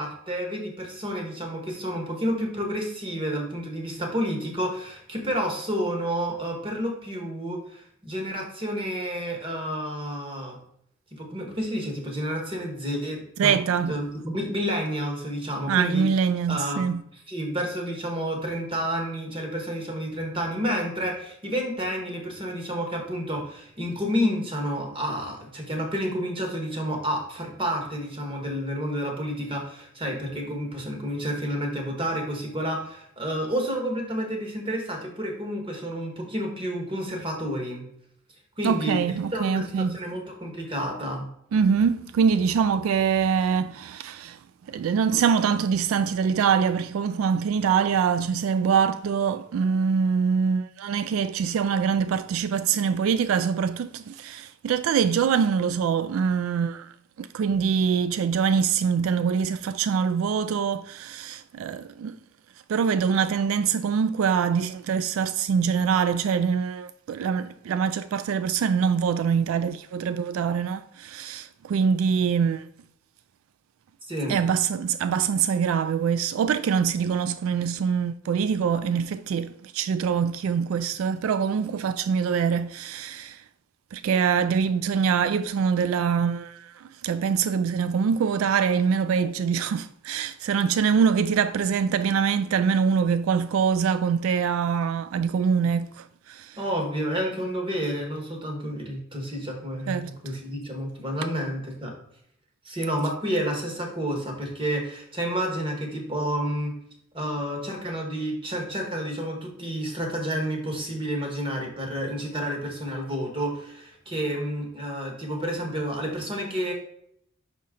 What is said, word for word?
parte vedi persone, diciamo, che sono un pochino più progressive dal punto di vista politico, che però sono eh, per lo più generazione, eh, tipo, come, come si dice? Tipo generazione Z, no, Z. eh, mi- millennials, diciamo, Ah, i quindi millennials, sì. eh, sì, verso diciamo trenta anni, cioè le persone diciamo di trenta anni, mentre i ventenni, le persone diciamo che appunto incominciano a, cioè che hanno appena incominciato diciamo a far parte diciamo del, del mondo della politica, sai, perché com- possono cominciare finalmente a votare così quella, eh, o sono completamente disinteressati oppure comunque sono un pochino più conservatori. Ok, Quindi è ok, tutta una ok. situazione molto complicata. Mhm. Quindi diciamo che eh, non siamo tanto distanti dall'Italia, perché comunque anche in Italia, cioè, se guardo, mm, non è che ci sia una grande partecipazione politica, soprattutto in realtà dei giovani non lo so, mm, quindi, cioè, giovanissimi, intendo quelli che si affacciano al voto, eh, però vedo una tendenza comunque a disinteressarsi in generale, cioè mm, la, la maggior parte delle persone non votano in Italia di chi potrebbe votare, no? Quindi mm, è Sì. abbastanza, abbastanza grave questo, o perché non si riconoscono in nessun politico, e in effetti ci ritrovo anch'io in questo, eh, però comunque faccio il mio dovere, perché eh, devi- bisogna, io sono della, cioè penso che bisogna comunque votare il meno peggio, diciamo, se non ce n'è uno che ti rappresenta pienamente, almeno uno che qualcosa con te ha, ha di comune, ecco. Ovvio, è anche un dovere, non soltanto un diritto, sì, cioè come, Certo. come si dice molto banalmente, cioè. Sì, no, ma qui è la stessa cosa, perché, cioè, immagina che tipo, mh, eh, cercano di, cer- cercano, diciamo, tutti gli stratagemmi possibili e immaginari per incitare le persone al voto, che, mh, eh, tipo, per esempio, alle persone che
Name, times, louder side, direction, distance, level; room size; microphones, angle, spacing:
voice 1, 0.0-10.6 11.2-13.6 13.9-16.0 16.5-16.9 17.3-37.8 38.6-39.0 39.3-41.2 74.1-74.4 96.6-101.9 102.6-106.7 107.1-116.7, equal, 25° right, 1.4 m, -30 dB
voice 2, 13.4-13.9 15.7-17.0 38.6-40.0 41.5-44.4 44.7-62.1 62.7-72.6 74.3-83.4 83.9-96.6 99.9-100.1, right 6 dB, 85° right, 0.3 m, -24 dB
5.7 x 5.2 x 3.7 m
head